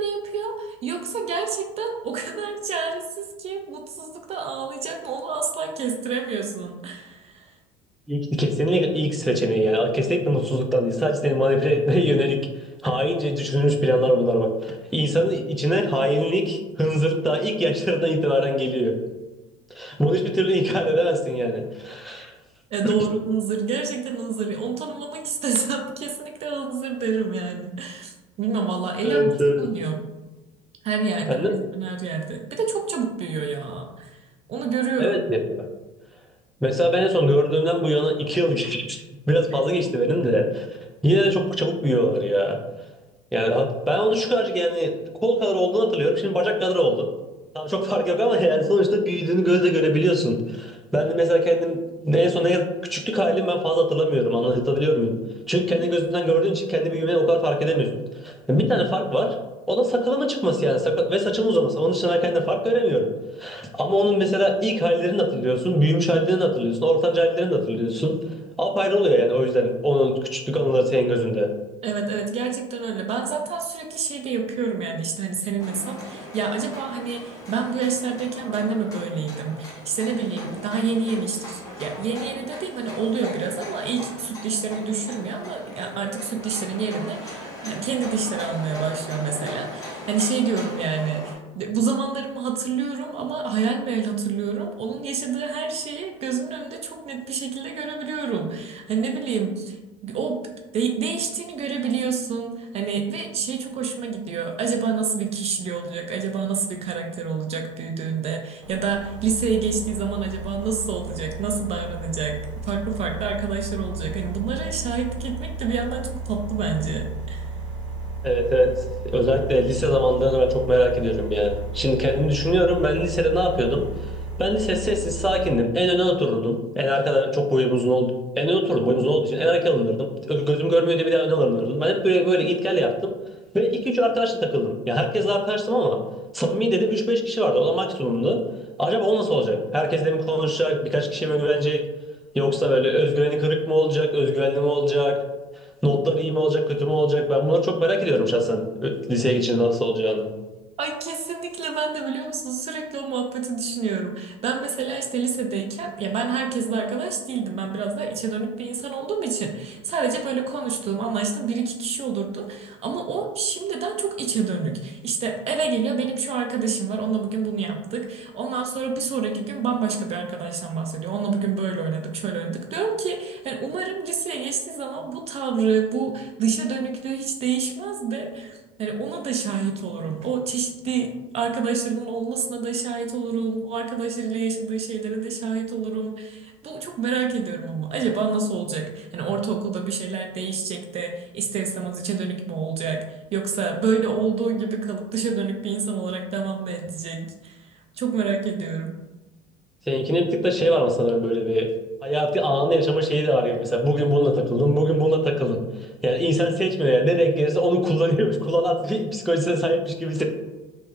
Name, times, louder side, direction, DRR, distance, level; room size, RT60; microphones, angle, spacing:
voice 1, 0.0-7.5 22.7-29.3 29.6-30.0 30.8-34.2 34.5-35.2 47.8-47.9 71.8-99.8 100.0-100.4 100.7-112.4 112.7-117.5 150.8-197.6 198.0-199.0, right 5 dB, 40° right, 4 dB, 0.5 m, -27 dB
voice 2, 8.1-12.4 12.8-19.0 19.7-22.3 29.0-29.7 31.3-31.5 35.0-35.7 36.6-39.0 39.3-40.7 41.0-42.6 43.3-44.9 45.2-47.1 47.5-55.2 55.5-59.4 59.7-63.1 63.4-68.2 68.6-71.5 118.2-118.7 119.0-124.1 124.4-128.1 128.4-133.1 133.5-136.0 136.3-138.4 138.8-141.8 142.3-145.2 145.8-150.3 199.9-201.7 202.0-210.3, equal, ahead, 2 dB, 0.6 m, -22 dB
sound 1, 75.6-91.3, left 1 dB, 20° left, 1.2 m, -39 dB
outdoor air, 108.6-125.5, right 3 dB, 90° right, 0.6 m, -33 dB
3.3 x 3.0 x 3.3 m, 1.1 s
hypercardioid pair, 70°, 16 cm